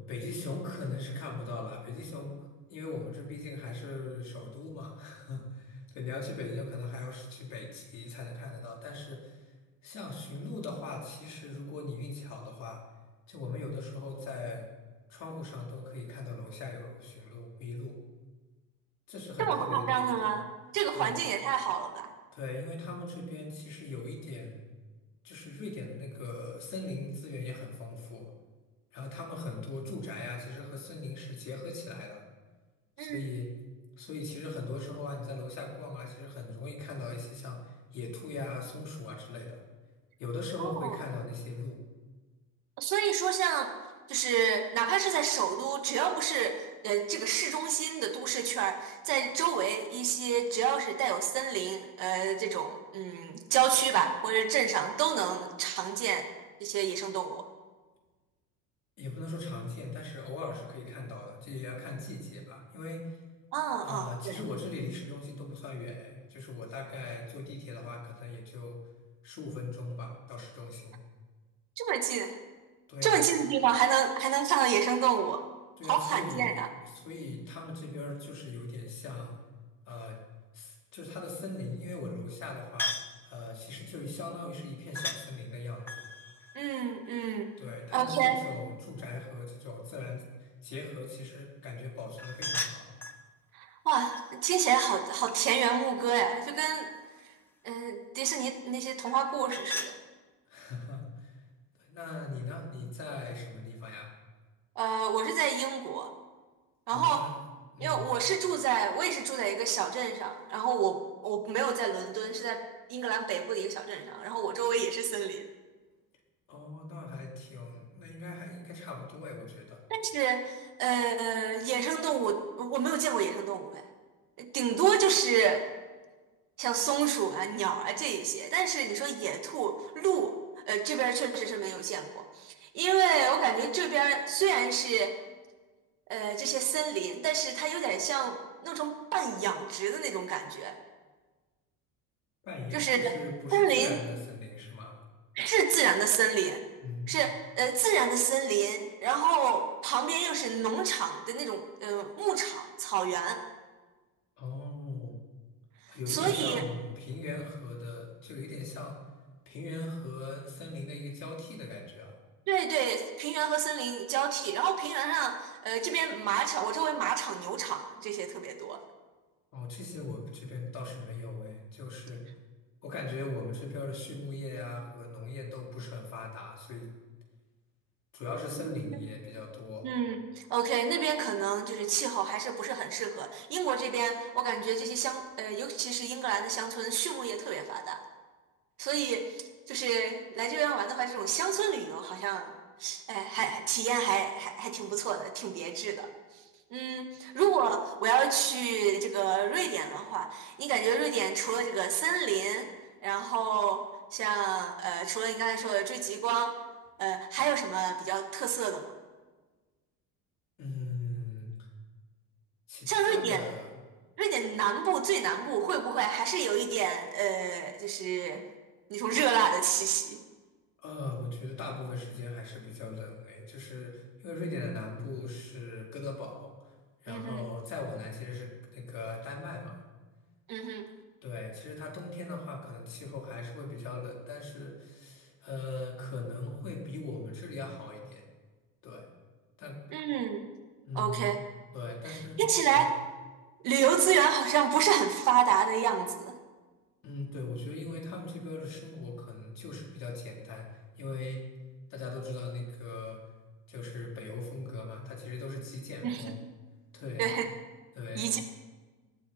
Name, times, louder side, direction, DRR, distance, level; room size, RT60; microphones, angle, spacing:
voice 1, 0.1-9.5 9.8-12.8 13.3-14.7 15.1-18.0 19.1-20.3 20.9-21.1 22.3-24.6 25.2-28.3 28.9-32.2 33.0-33.5 34.0-39.6 40.2-41.8 59.0-63.2 63.8-68.8 69.2-71.0 72.9-73.2 75.8-76.6 76.9-79.4 79.9-80.2 80.5-82.9 83.3-86.0 87.6-92.9 100.5-101.4 101.7-104.1 106.9-107.3 107.7-108.1 116.5-119.8 142.4-145.0 146.8-147.2 154.4-155.2 155.9-159.0 159.5-162.1 169.5-172.2 172.8-176.9 178.1-179.9 210.6-211.7 212.7-213.7 220.8-226.7 227.0-229.8 231.2-238.2 238.8-239.1 239.6-239.8 240.8-241.3 241.7-242.4 242.7-242.9 247.0-250.7 251.0-251.6 251.9-253.2 253.7-256.4 256.9-257.3 257.9-258.3, left 3 dB, 55° left, 0 dB, 3.7 m, -40 dB
voice 2, 19.4-20.4 20.7-22.1 33.0-33.2 40.6-41.0 42.8-43.7 44.1-56.3 56.6-57.4 63.5-64.3 71.8-72.4 73.0-75.4 75.9-76.7 86.5-87.5 87.9-88.4 93.5-96.9 97.6-100.0 104.7-106.1 106.9-107.3 107.8-112.6 112.9-115.4 119.9-123.8 124.4-125.7 126.6-130.4 130.7-135.2 136.1-140.8 142.7-143.1 143.5-144.0 145.3-146.6 147.1-153.4 156.1-156.6 162.5-168.8 178.6-178.7 179.8-188.0 188.8-192.5 192.8-196.1 196.7-202.7 203.0-203.8 204.1-206.6 207.0-208.9 212.9-213.4 214.2-218.5 218.9-220.2 227.1-227.4 230.5-230.9 239.9-240.5 240.9-241.4 242.0-242.9 243.6-246.4 256.0-256.5 257.2-257.5 258.1-258.4, right 10 dB, 65° right, 6 dB, 1.6 m, -29 dB
sound 1, 82.8-83.2 85.0-85.2 85.8-87.6 92.2-93.2 94.1-95.0 95.3-97.2 99.0-100.0, left 2 dB, 5° left, 0.6 m, -38 dB
19.5 x 13.0 x 4.3 m, 1.3 s
cardioid pair, 165°, 33 cm